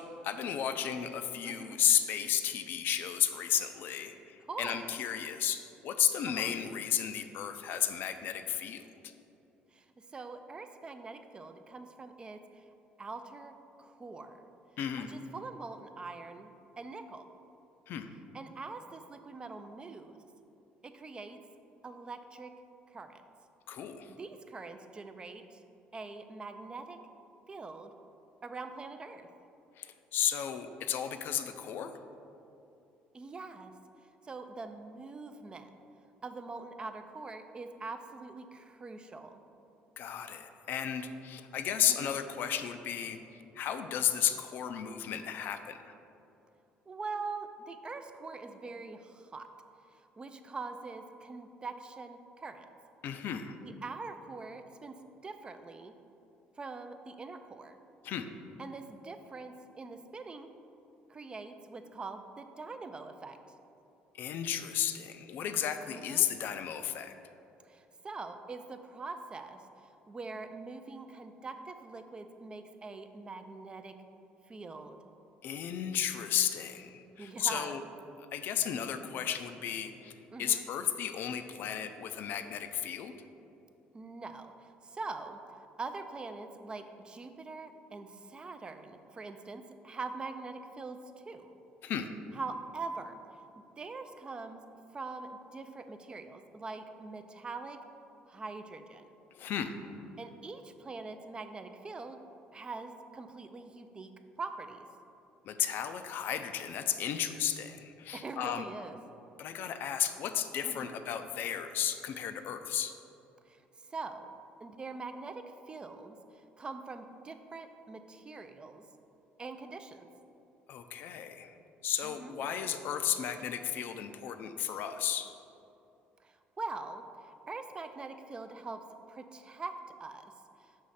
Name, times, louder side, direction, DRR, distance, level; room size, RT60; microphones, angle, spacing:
voice 1, 0.0-8.8 14.8-15.1 17.9-18.1 23.7-24.1 29.8-31.9 40.0-45.8 53.0-53.6 58.0-58.3 64.2-67.1 75.4-77.8 78.3-80.1 80.4-83.1 91.8-92.1 99.3-99.7 105.4-108.7 109.4-112.9 120.7-121.5 121.8-125.3, left 9 dB, 65° left, 8 dB, 0.4 m, -33 dB
voice 2, 1.4-1.8 4.5-4.9 6.3-6.5 9.7-12.6 13.0-14.5 14.9-16.5 16.8-17.3 18.3-20.2 20.8-21.4 21.8-22.5 22.9-23.2 24.1-25.6 25.9-27.0 27.5-27.9 28.4-29.3 33.1-33.7 34.2-35.7 36.2-39.4 41.9-42.1 46.9-49.5 50.2-52.7 53.6-55.0 55.2-55.9 56.6-57.8 58.6-60.5 61.1-63.4 65.9-66.3 67.6-69.6 70.1-74.0 74.5-75.0 77.2-77.8 80.3-80.6 83.9-85.4 85.8-91.0 91.3-91.6 92.3-93.2 93.8-94.6 94.9-97.8 98.3-99.1 100.2-102.2 102.5-104.1 104.4-104.9 108.1-109.0 110.6-110.9 113.5-113.6 113.9-114.3 114.6-116.2 116.6-118.8 119.4-120.1 122.0-122.3 126.2-129.7 130.0-130.3 130.6-130.7, right 3 dB, 25° right, 8 dB, 0.4 m, -43 dB
6.4 x 3.1 x 5.6 m, 2.8 s
cardioid pair, 110°, 4 cm